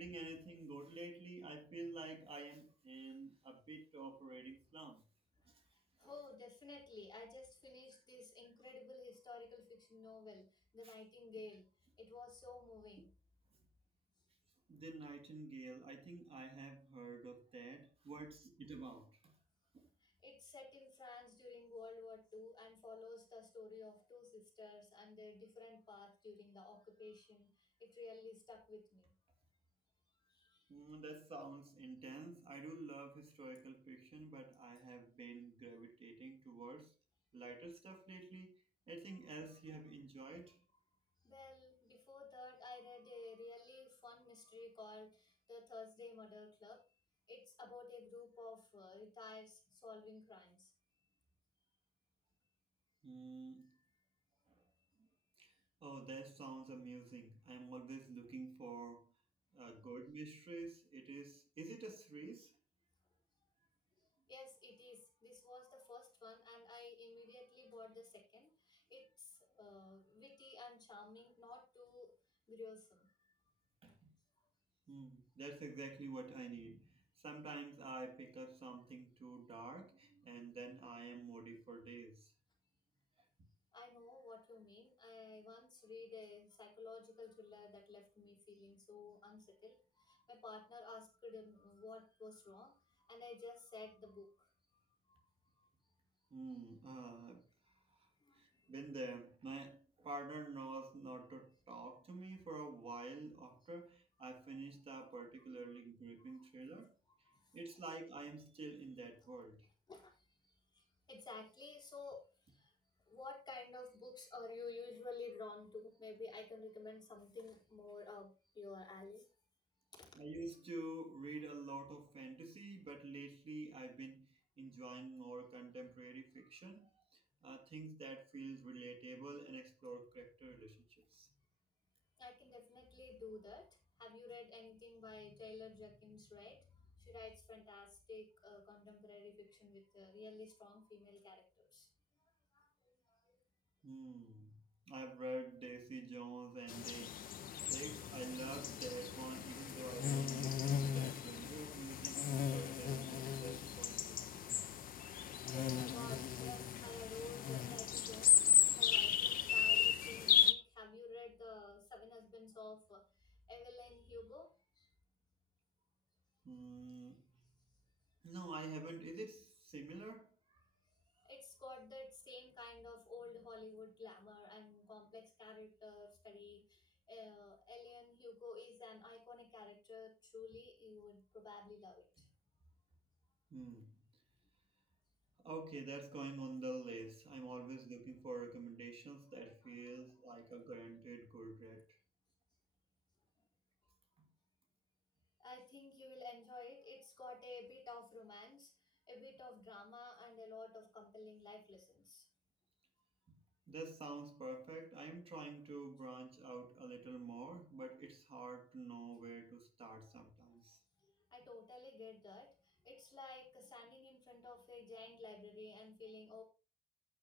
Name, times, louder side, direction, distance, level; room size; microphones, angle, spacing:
voice 1, 0.0-5.0 5.5-5.6 6.0-6.1 10.8-10.9 14.7-19.4 19.7-19.9 30.7-36.9 37.3-38.6 38.9-40.6 53.0-53.7 54.5-54.6 55.4-55.5 55.8-59.1 59.5-62.6 73.8-74.1 74.9-82.3 96.3-97.4 98.0-98.1 98.3-106.9 107.2-109.7 120.1-130.8 131.1-131.3 143.8-144.6 144.9-154.4 166.4-167.5 168.2-170.6 183.5-183.9 185.4-192.0 194.2-194.3 203.3-203.4 203.7-210.8, right 3 dB, 40° right, 2.3 m, -50 dB
voice 2, 6.0-10.5 10.7-11.7 12.0-13.1 20.0-29.1 30.3-30.6 39.1-39.2 41.2-46.8 47.3-50.7 64.3-72.1 72.5-73.1 83.7-92.7 93.0-94.3 95.8-95.9 98.2-98.7 105.1-105.2 106.2-106.5 107.0-107.7 109.9-110.1 110.7-112.2 112.5-112.7 113.1-119.2 120.0-120.1 132.2-133.7 134.0-141.9 142.5-142.7 143.1-143.2 148.0-148.2 149.1-150.1 151.0-151.3 154.0-154.6 155.5-164.5 164.8-164.9 171.3-182.3 189.6-190.1 195.4-198.7 199.1-202.2 211.3-216.4, left 3 dB, 30° left, 4.5 m, -54 dB
sound 1, 146.7-160.5, left 10 dB, 80° left, 0.9 m, -35 dB
15.0 x 8.9 x 2.9 m
wide cardioid pair, 150°, 14 cm